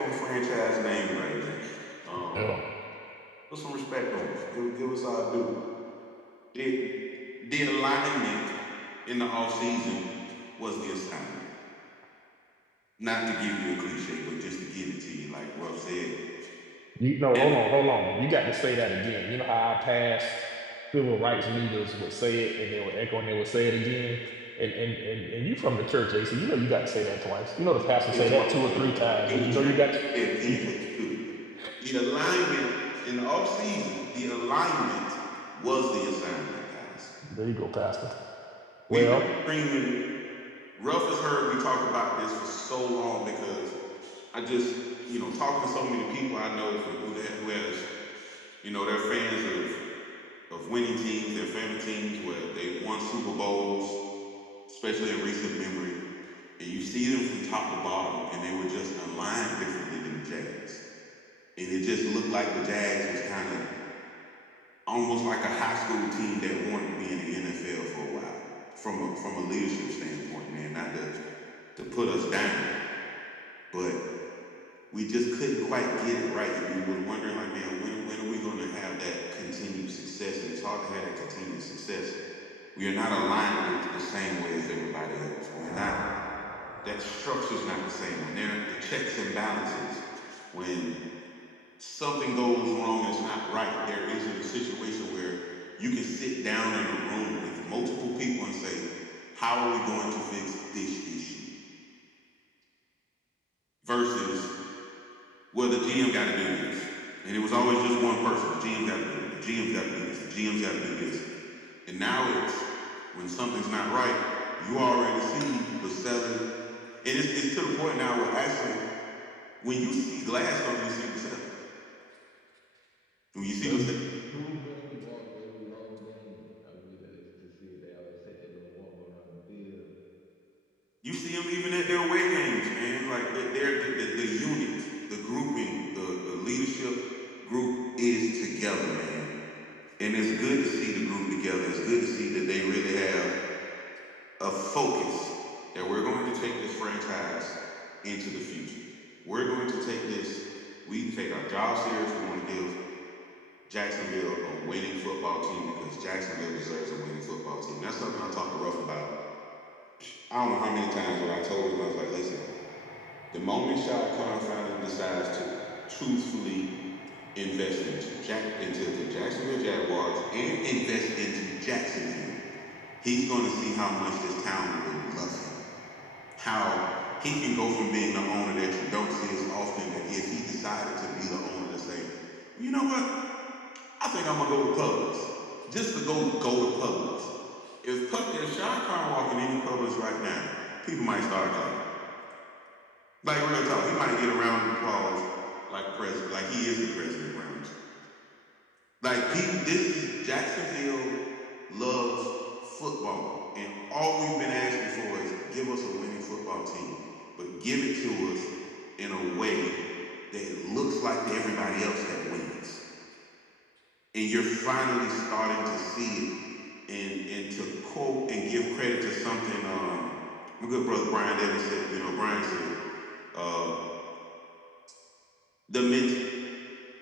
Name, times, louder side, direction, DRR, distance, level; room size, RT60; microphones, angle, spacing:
voice 1, 0.0-1.7 2.0-2.5 3.5-5.5 6.5-6.9 7.4-8.4 9.1-10.0 10.6-11.4 13.0-16.1 17.3-17.5 28.1-28.8 29.3-29.7 30.1-31.2 31.8-32.7 33.0-35.0 35.5-37.1 38.9-39.2 39.5-39.9 40.8-43.7 44.3-44.7 45.1-47.8 48.6-49.7 50.5-54.0 54.7-55.9 56.6-60.8 61.6-63.6 64.9-68.4 68.8-71.1 71.8-72.7 73.7-74.0 74.9-82.1 82.8-86.0 86.8-90.0 90.5-90.9 91.8-95.4 95.8-98.8 99.3-101.5 103.8-104.5 105.5-106.9 107.2-111.2 111.9-112.6 113.1-114.2 114.6-116.4 117.0-118.8 119.6-121.5 123.3-123.8 131.0-136.9 137.4-139.3 140.0-143.3 144.4-145.3 145.7-147.5 148.0-148.8 149.2-150.4 150.8-152.7 153.7-159.1 160.0-162.4 163.3-165.5 165.9-166.6 167.4-172.4 173.0-175.5 176.4-176.8 177.2-182.1 182.6-183.1 184.0-185.3 185.7-187.3 187.8-190.5 190.8-191.8 193.2-195.2 195.7-197.6 199.0-201.2 201.7-202.3 202.6-206.9 207.4-208.5 209.0-209.7 210.3-212.8 214.1-216.3 216.9-220.1 220.6-222.7 223.3-223.7 225.7-226.2, equal, 5° left, -6 dB, 1.5 m, -30 dB
voice 2, 17.0-20.5 20.9-24.2 24.6-30.0 30.5-30.6 31.5-31.7 37.3-38.1 38.9-39.2 44.0-44.2 45.1-45.2 48.2-48.4 90.3-90.4 187.6-187.8, right 2 dB, 20° right, 1 dB, 0.3 m, -27 dB
sound 1, 85.1-89.0, left 1 dB, 45° left, 1.8 m, -41 dB
voice 3, 123.6-129.9, left 1 dB, 20° left, -3 dB, 1.3 m, -42 dB
sound 2, 162.2-180.7, left 1 dB, 80° left, 1.3 m, -47 dB
12.0 x 10.5 x 3.0 m, 2.8 s
head